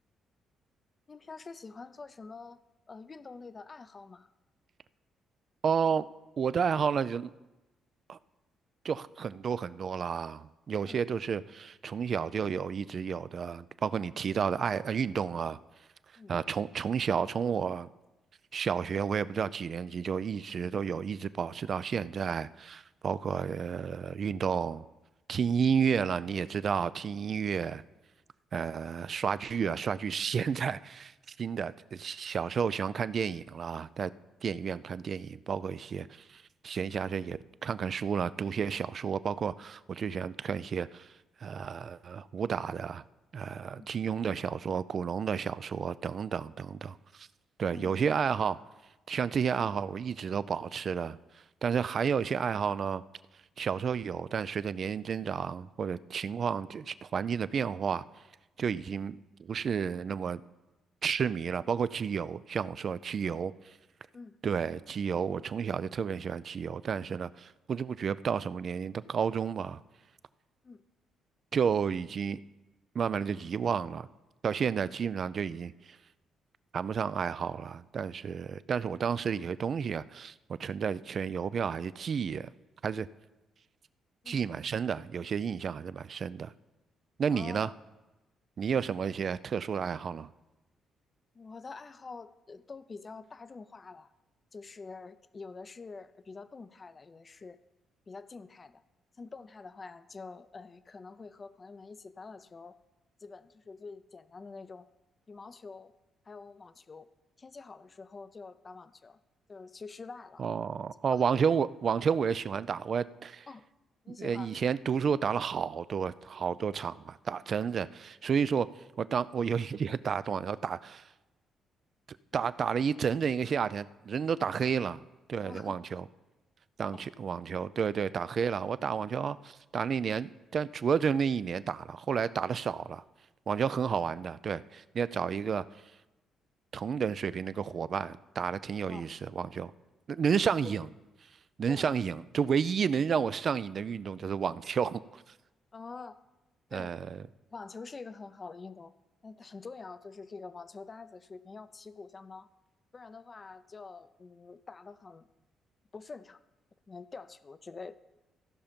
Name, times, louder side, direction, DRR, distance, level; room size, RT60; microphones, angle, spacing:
voice 1, 1.1-2.6 2.9-4.3 10.8-11.0 16.2-16.3 25.4-25.5 43.8-43.9 47.7-47.9 64.1-64.4 70.6-70.8 84.2-84.4 87.3-87.7 91.3-94.1 94.5-97.6 98.1-98.8 99.2-102.8 103.2-104.9 105.3-105.9 106.3-107.1 107.4-109.2 109.5-110.4 111.1-111.3 113.5-113.6 114.0-114.5 122.3-122.4 125.4-125.8 126.8-127.1 138.9-139.1 140.6-140.8 141.7-141.9 145.7-146.2 146.7-146.9 147.5-148.9 149.2-152.5 152.9-155.3 155.9-156.4 156.9-157.9, left 4 dB, 35° left, 13 dB, 0.5 m, -46 dB
voice 2, 5.6-6.1 6.4-7.3 8.1-8.2 8.8-15.6 16.3-17.9 18.5-24.8 25.3-27.8 28.5-34.1 34.4-41.1 41.4-43.0 43.3-47.3 47.6-48.6 49.1-51.2 51.6-53.0 53.6-58.0 58.6-60.4 61.0-63.5 64.4-69.8 71.5-72.4 72.9-74.1 74.4-76.0 76.7-82.5 82.8-83.1 84.3-86.5 87.2-87.7 88.6-90.3 110.4-113.5 114.1-118.7 119.0-121.0 122.3-125.0 125.3-126.0 126.8-133.0 133.5-135.7 136.7-139.7 140.1-140.9 141.6-145.2 146.7-147.2, right 7 dB, 50° right, 17 dB, 0.4 m, -31 dB
14.5 x 5.7 x 5.2 m, 1.0 s
cardioid pair, 90°, 0 cm